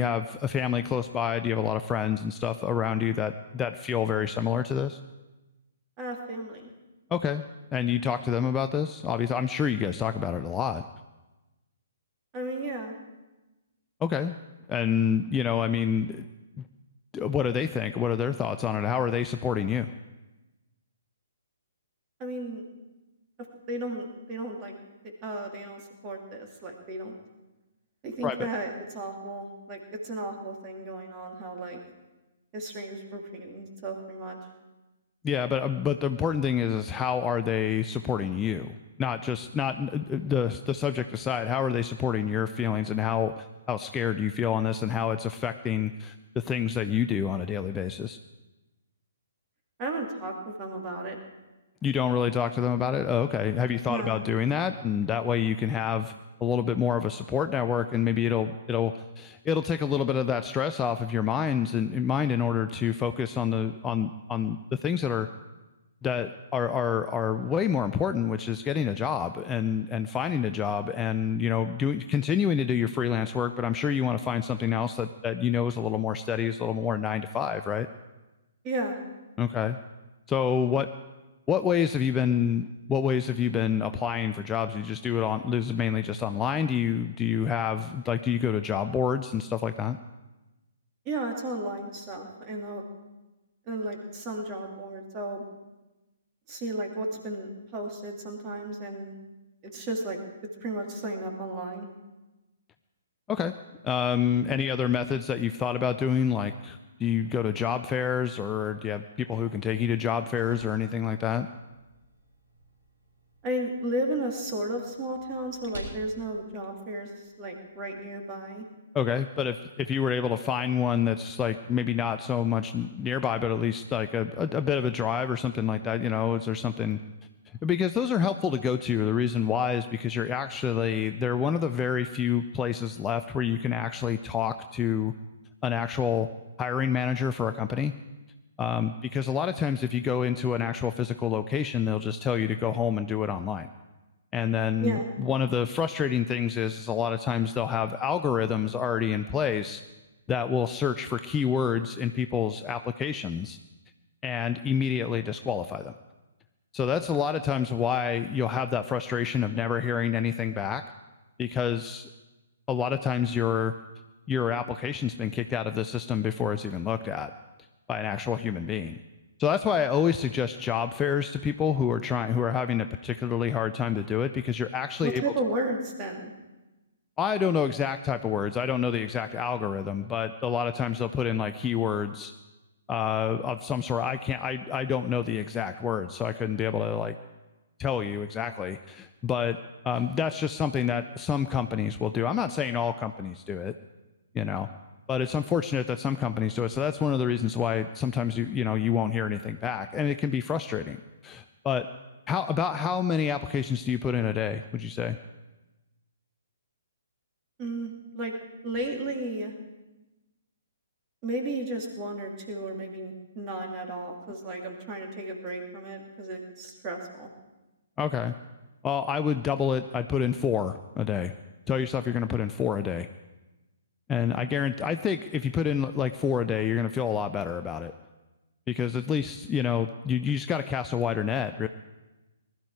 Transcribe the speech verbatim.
have a family close by? Do you have a lot of friends and stuff around you that that feel very similar to this? Uh, family. Okay. And you talk to them about this? Obviously, I'm sure you guys talk about it a lot. I mean, yeah. Okay. And, you know, I mean, what do they think? What are their thoughts on it? How are they supporting you? I mean, they don't, they don't like, uh, they don't support this. Like, they don't, they think Right, but that it's awful. Like, it's an awful thing going on, how, like, history is repeating itself pretty much. yeah, but uh, but the important thing is, is how are they supporting you? Not just not uh, the the subject aside. How are they supporting your feelings, and how how scared do you feel on this, and how it's affecting the things that you do on a daily basis? I haven't talked with them about it. You don't really talk to them about it? Oh, okay. Have you thought about No. doing that? And that way you can have a little bit more of a support network, and maybe it'll it'll it'll take a little bit of that stress off of your minds and mind in order to focus on the on on the things that are that are are are way more important, which is getting a job and and finding a job, and you know doing continuing to do your freelance work. But I'm sure you want to find something else that that you know is a little more steady, is a little more nine to five, right? Yeah. Okay. So what what ways have you been what ways have you been applying for jobs? You just do it on this is mainly just online? Do you do you have like do you go to job boards and stuff like that? Yeah, it's online stuff, and I'll, and like some job boards, I'll see like what's been posted sometimes, and it's just like it's pretty much signing up online. Okay. Um, any other methods that you've thought about doing? Like, do you go to job fairs, or do you have people who can take you to job fairs or anything like that? I live in a sort of small town, so like there's no job fairs like right nearby. Okay, but if if you were able to find one that's like maybe not so much nearby, but at least like a, a, a bit of a drive or something like that, you know, is there something? Because those are helpful to go to. The reason why is because you're actually they're one of the very few places left where you can actually talk to an actual hiring manager for a company. Um, because a lot of times, if you go into an actual physical location, they'll just tell you to go home and do it online. And Yeah. then one of the frustrating things is, is a lot of times they'll have algorithms already in place that will search for keywords in people's applications and immediately disqualify them. So that's a lot of times why you'll have that frustration of never hearing anything back, because a lot of times your your application's been kicked out of the system before it's even looked at by an actual human being. So that's why I always suggest job fairs to people who are trying who are having a particularly hard time to do it, because you're actually What able type to. of words then? I don't know exact type of words. I don't know the exact algorithm, but a lot of times they'll put in like keywords uh, of some sort. I can't. I I don't know the exact words, so I couldn't be able to like tell you exactly. But um, that's just something that some companies will do. I'm not saying all companies do it, you know, but it's unfortunate that some companies do it. So that's one of the reasons why sometimes you you know you won't hear anything back, and it can be frustrating. But how about how many applications do you put in a day, would you say? Mm, like lately, maybe just one or two, or maybe none at all, because like I'm trying to take a break from it because it's stressful. Okay. Well, I would double it. I'd put in four a day. Tell yourself you're going to put in four a day. And I guarantee, I think if you put in like four a day, you're going to feel a lot better about it, because at least, you know, you, you just got to cast a wider net.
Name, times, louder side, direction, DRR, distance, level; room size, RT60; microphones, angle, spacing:
voice 1, 0.0-5.0 7.1-7.4 7.7-10.9 14.0-14.4 14.7-16.3 17.1-19.9 28.2-28.5 35.2-48.2 51.8-56.1 56.4-65.3 66.0-77.9 79.4-79.8 80.3-80.9 81.5-90.0 103.3-103.5 103.8-111.5 118.9-127.0 127.6-135.1 135.6-136.3 136.6-137.9 138.6-143.7 144.3-149.8 150.3-153.6 154.2-155.9 156.7-160.8 161.4-162.1 162.7-163.7 164.3-167.3 167.9-169.0 169.4-175.2 177.2-182.3 182.9-187.1 187.8-189.6 189.8-193.7 194.3-194.7 195.1-201.0 201.2-201.9 202.3-205.2 218.0-218.3 218.8-221.3 221.7-223.1 224.1-227.9 228.7-231.7, left 8 dB, 15° left, 8 dB, 0.5 m, -28 dB
voice 2, 6.0-6.7 12.3-13.0 22.2-22.6 23.4-24.7 25.2-27.2 28.0-31.8 32.5-34.4 49.8-51.2 53.9-54.2 78.6-79.0 91.1-92.8 93.7-95.4 96.5-99.2 99.6-100.2 100.6-101.9 113.4-117.1 117.4-118.7 144.8-145.1 175.0-176.3 207.6-208.3 208.6-209.5 211.2-217.3, right 1 dB, 25° right, 1 dB, 2.6 m, -34 dB
sound 1, 109.9-117.9, right 1 dB, 70° right, 4.8 m, -49 dB
20.0 x 13.0 x 4.7 m, 1.1 s
figure-of-eight pair, 125°, 0 cm